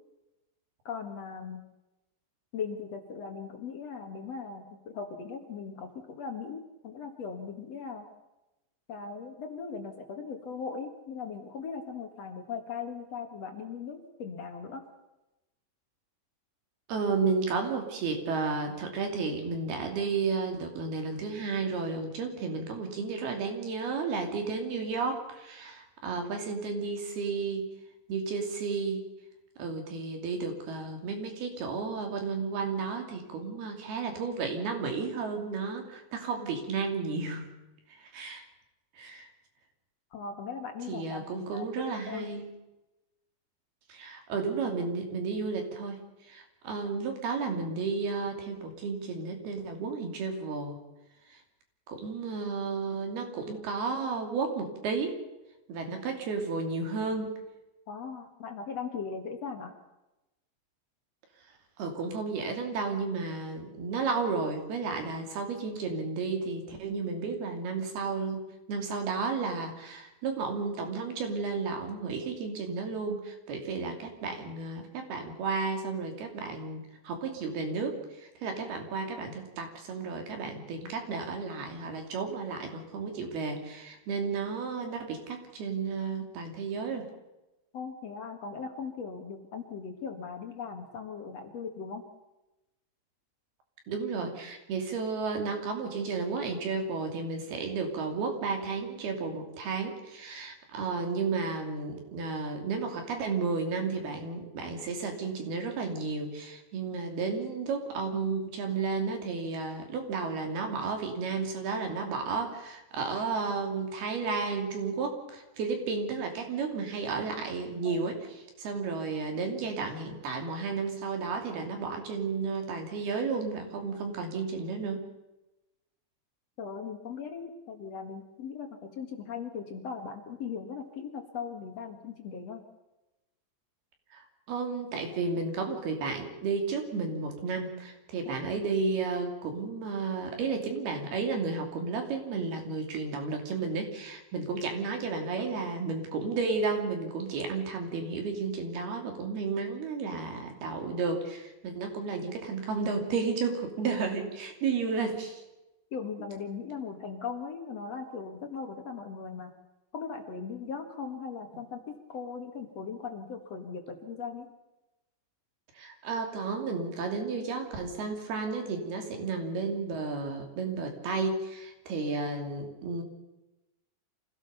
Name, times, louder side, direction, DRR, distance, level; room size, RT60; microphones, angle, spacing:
voice 1, 0.9-1.6 2.5-8.1 8.9-14.8 40.1-42.3 57.9-59.7 87.7-92.0 117.8-118.0 126.6-132.6 155.9-159.5 159.9-164.5, left 6 dB, 50° left, 5 dB, 2.6 m, -39 dB
voice 2, 16.9-27.7 28.1-29.0 29.6-37.5 38.0-38.4 39.0-39.3 40.9-42.5 43.9-46.0 46.3-50.8 51.3-51.4 51.9-55.2 55.7-57.3 61.8-68.4 68.7-87.1 93.9-118.2 118.6-125.0 134.1-155.4 165.8-173.0, right 4 dB, 90° right, 4 dB, 4.8 m, -32 dB
25.5 x 16.5 x 6.9 m, 0.99 s
omnidirectional pair, 4.3 m